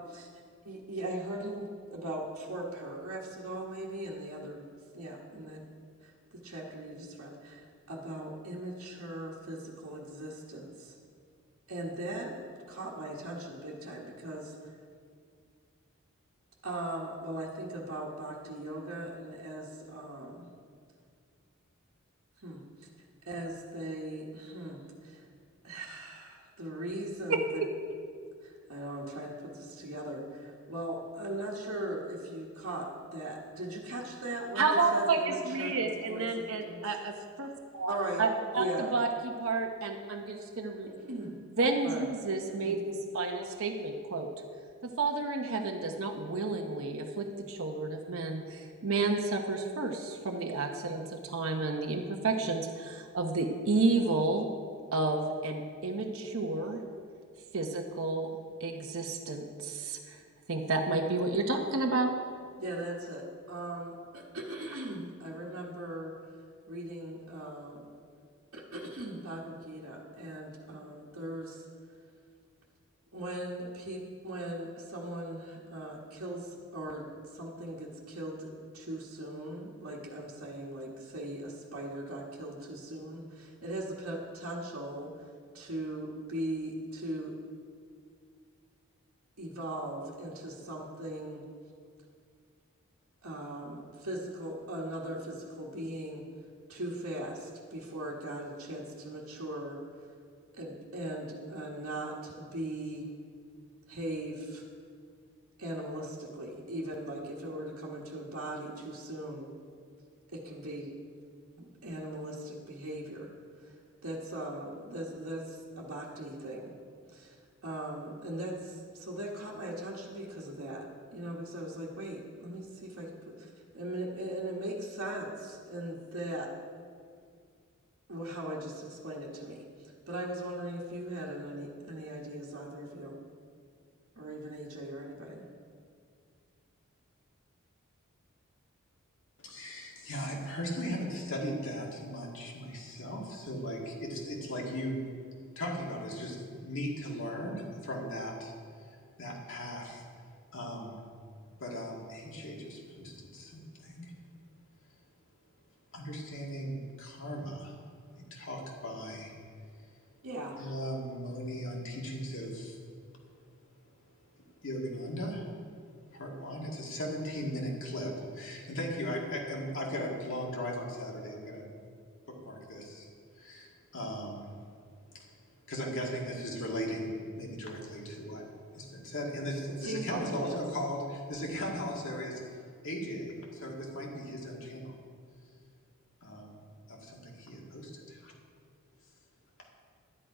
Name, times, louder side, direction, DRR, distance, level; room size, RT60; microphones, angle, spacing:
voice 1, 0.6-4.6 4.9-5.6 6.0-10.9 11.7-12.3 12.7-14.7 16.6-20.5 22.4-22.9 23.2-25.2 25.6-27.6 28.4-36.8 37.8-38.2 38.5-38.9 41.0-41.3 41.8-42.1 42.6-42.7 62.6-66.1 66.7-67.9 68.5-71.6 73.1-77.1 77.3-85.2 85.5-87.3 89.4-91.4 93.2-96.2 96.7-99.8 100.6-103.1 103.9-104.6 105.6-109.5 110.3-110.9 111.5-113.3 113.6-113.7 114.0-116.7 117.1-126.5 128.1-129.6 130.1-133.2 134.1-135.5 160.2-160.6 179.8-180.6, right 1 dB, 85° right, -6 dB, 1.4 m, -39 dB
voice 2, 34.6-40.9 41.6-44.3 44.8-54.5 54.9-56.8 57.5-60.2 60.5-62.1, right 3 dB, 70° right, 2 dB, 0.9 m, -31 dB
voice 3, 139.4-145.0 145.5-148.5 148.8-150.0 150.5-151.0 151.6-154.1 155.9-157.7 158.1-159.4 159.8-159.9 160.6-162.8 164.6-165.5 166.1-171.7 172.3-173.1 173.3-174.5 175.1-175.4 175.7-178.4 178.7-182.6 182.8-184.9 186.2-186.6 186.9-188.3, equal, 65° left, -1 dB, 2.2 m, -38 dB
12.0 x 10.0 x 4.9 m, 2.2 s
head